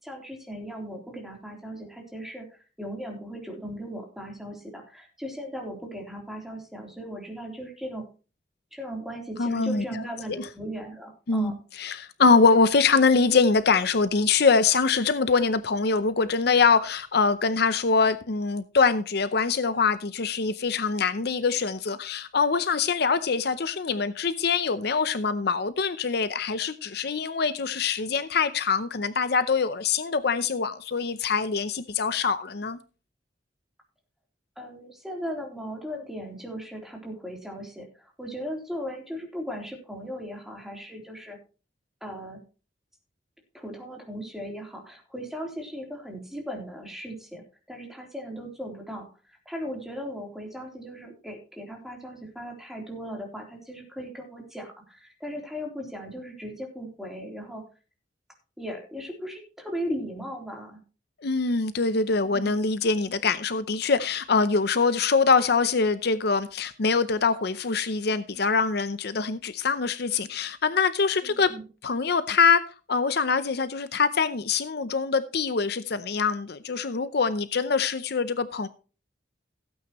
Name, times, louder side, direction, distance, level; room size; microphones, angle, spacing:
voice 1, 0.0-8.0 8.7-11.6 34.6-41.4 42.0-42.4 43.5-57.6 58.6-60.8 62.2-62.5 71.2-71.6, equal, ahead, 3.6 m, -37 dB
voice 2, 9.4-10.0 11.3-32.8 61.2-71.5 71.8-78.7, left 5 dB, 60° left, 0.7 m, -24 dB
16.0 x 8.8 x 3.1 m
head